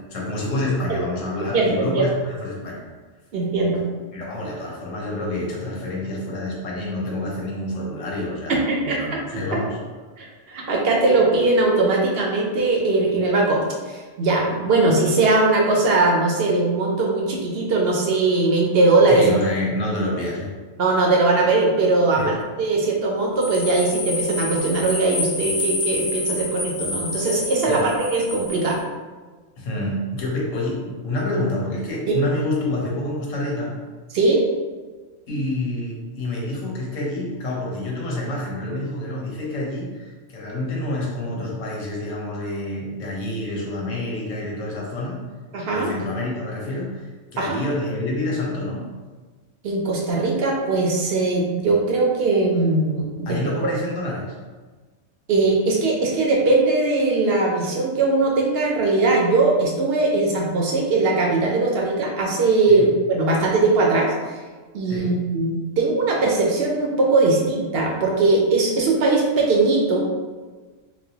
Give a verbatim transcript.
O sea, como si fuese España, vamos a hablar de Entiendo, Europa, entiendo. como si fuese España. Entiendo. Pero vamos, de todas formas, yo creo que he hecho transferencias fuera de España y no tengo que hacer ningún formulario, o sea, no sé, vamos. Acá te lo piden automáticamente en, en el banco. Ya, bueno, si sea una cosa, no sé, de un monto muy chiquitito, no sé, veinte Sí, dólares. no sé, no te lo pides, ¿eh? No, no te lo van a pedir, pero a Sí. partir de cierto monto, pues ya ahí sí te empiezan a cuestionar, oiga, ¿y usted qué, qué piensa hacer con esto? ¿No? Entonces, esa es la parte que es complicada. Mm, yo que, oye, una pregunta, porque es que un Sí. amigo estuvo hace poco en Costa Rica ¿Sí? y, y me dijo que es que allí, claro, porque yo tengo esa imagen, pero él me dijo que no, dice que allí, que realmente no es como otros países, digamos, de, de allí, de Sudamérica y de toda esa zona, de Ajá, Centroamérica me refiero, que allí el ajá. nivel de vida es alto, ¿no? En Costa Rica, pues eh, yo creo que mm, Allí no cobráis en dólares. Eh, es que, es que depende de la visión que uno tenga en realidad. Yo estuve en San José, que es la capital de Costa Rica, Sí, hace, bueno, bastante tiempo atrás, sí, y tengo una percepción un poco distinta, porque es, es un país pequeñito,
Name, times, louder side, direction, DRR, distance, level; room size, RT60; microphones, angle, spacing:
voice 1, 0.0-2.9 4.1-9.8 19.1-20.5 22.2-22.3 27.7-27.9 29.6-33.7 35.3-45.2 45.7-48.8 53.3-54.3 62.7-62.9 64.9-65.1, left 1 dB, 90° left, -3 dB, 1.2 m, -28 dB
voice 2, 1.5-2.0 3.3-3.8 8.5-9.2 9.5-9.6 10.2-19.2 20.8-28.8 32.1-32.2 34.1-34.4 45.5-45.9 47.4-47.6 49.6-53.4 55.3-64.4 64.7-70.1, right 3 dB, 60° right, -1 dB, 0.7 m, -20 dB
sound 1, 23.4-28.8, left 2 dB, 50° left, 0.5 m, -29 dB
4.0 x 2.2 x 2.8 m, 1.4 s
omnidirectional pair, 1.3 m